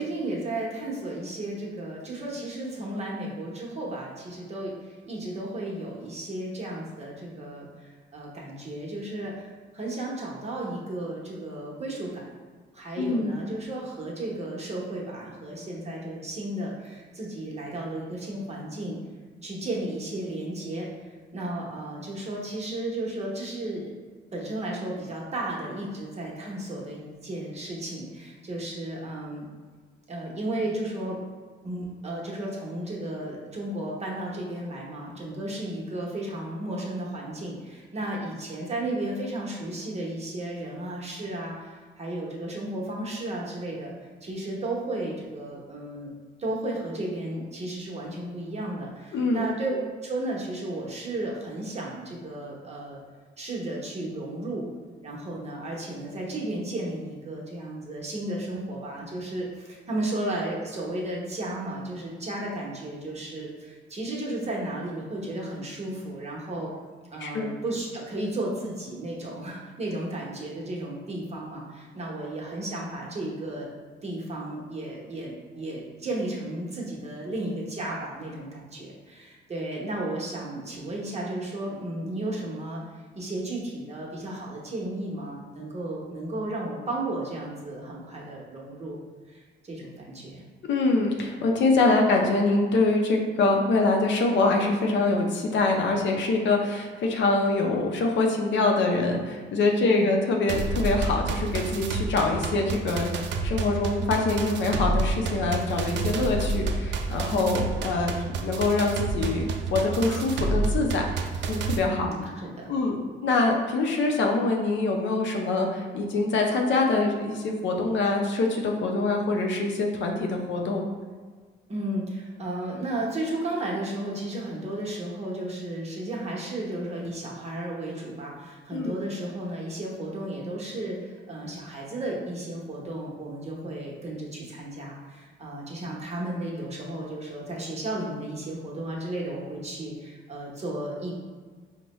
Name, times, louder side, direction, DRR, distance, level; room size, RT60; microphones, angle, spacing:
voice 1, 0.0-9.5 9.7-12.3 12.7-19.0 19.4-20.9 21.3-23.9 24.3-29.5 30.1-31.2 31.6-43.9 44.2-46.1 46.4-53.0 53.4-54.7 55.0-66.7 67.1-73.7 74.0-82.8 83.1-89.0 89.3-90.4 99.8-100.1 107.3-107.6 111.9-112.7 121.7-141.1, right 1 dB, 35° right, -4 dB, 1.0 m, -34 dB
voice 2, 13.0-13.4 49.1-49.5 67.2-67.5 90.7-108.1 108.4-112.1 112.7-120.8 128.7-128.9, left 3 dB, 65° left, 1 dB, 0.6 m, -24 dB
sound 1, 100.5-111.8, right 3 dB, 65° right, 0.4 m, -29 dB
4.7 x 2.2 x 3.0 m, 1.5 s
cardioid pair, 90°, 20 cm